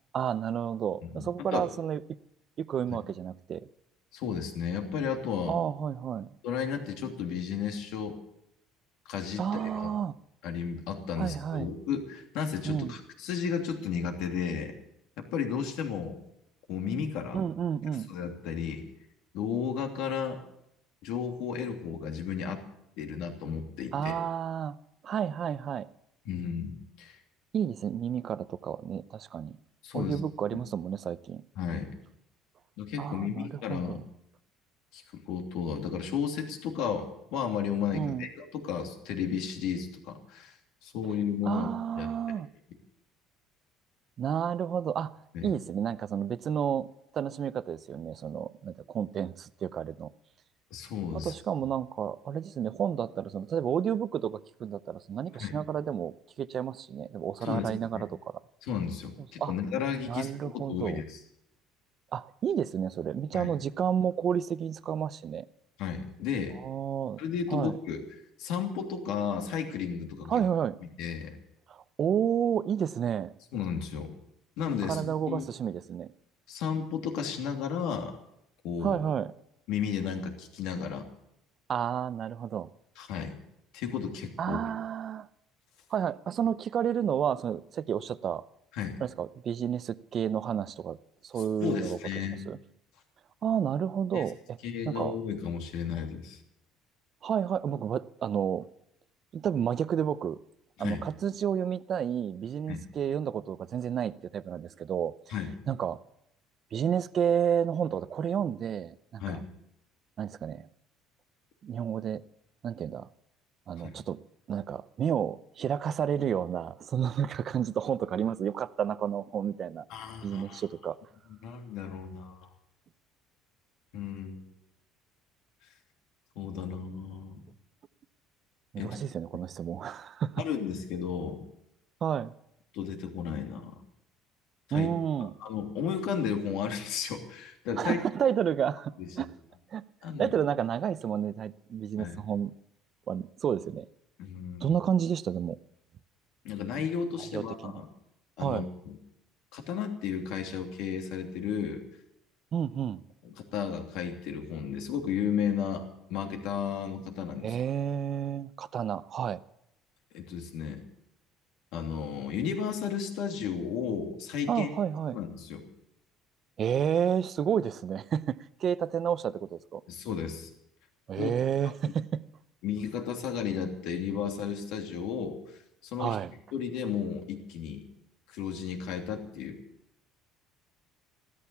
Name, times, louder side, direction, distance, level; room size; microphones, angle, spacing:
voice 1, 0.1-2.2 2.6-3.7 5.5-6.3 9.4-10.2 11.2-11.7 12.6-12.9 17.3-18.1 23.9-24.8 25.0-25.9 27.5-29.6 29.9-31.4 33.0-34.0 37.9-38.3 41.5-42.5 44.2-45.2 45.4-46.9 47.1-50.1 51.2-58.4 59.4-59.5 60.1-61.0 62.1-65.5 66.6-67.2 67.5-67.8 70.3-70.8 71.7-73.3 74.8-76.1 78.8-79.3 81.7-82.7 84.4-85.3 85.9-88.4 89.0-91.0 91.2-92.0 92.5-92.6 93.4-94.6 94.8-95.2 97.2-98.6 99.3-100.4 100.8-105.1 105.7-106.0 106.7-109.4 110.2-110.7 111.6-112.2 112.6-113.1 113.7-114.2 114.5-119.9 120.2-121.0 128.7-130.4 132.0-132.3 134.7-135.3 137.8-139.3 139.7-139.9 140.2-142.5 143.1-143.9 144.6-145.6 147.3-147.8 148.4-148.7 152.5-153.0 157.4-159.4 164.5-165.2 166.6-169.8 171.1-172.2 176.0-176.3, right 8 dB, 40° right, 0.6 m, -31 dB
voice 2, 1.0-1.7 4.1-5.6 6.4-8.2 9.1-9.9 10.4-14.7 15.2-16.1 16.7-17.4 18.1-18.8 19.3-20.4 21.0-22.6 23.0-24.1 26.2-27.2 29.8-30.2 30.5-30.6 31.6-31.9 32.8-34.0 34.9-40.5 40.8-41.7 42.0-42.1 45.3-45.5 50.7-51.3 55.4-55.6 57.4-58.0 58.6-61.2 63.3-63.5 65.8-66.5 67.2-68.0 68.4-70.4 71.0-71.4 73.5-74.1 74.6-75.4 76.5-78.1 78.6-79.0 79.7-81.1 83.0-83.4 83.7-84.6 88.7-89.0 91.6-92.4 94.1-94.2 94.6-96.4 100.8-101.0 102.7-102.8 105.3-105.5 109.2-109.4 113.8-113.9 119.9-120.6 121.4-122.5 123.9-124.5 126.4-127.4 128.8-129.0 130.4-131.4 132.7-133.8 134.7-134.9 135.4-138.0 139.0-139.3 140.0-140.3 142.0-142.2 144.2-144.7 146.4-147.9 148.4-149.0 149.5-151.8 153.2-157.6 160.1-160.8 161.7-164.7 165.1-165.7 169.9-170.5 171.2-171.3 172.6-175.4 175.8-176.2 176.5-177.9 178.3-179.6, left 7 dB, 75° left, 2.9 m, -33 dB
15.0 x 13.5 x 7.0 m
cardioid pair, 130°, 0 cm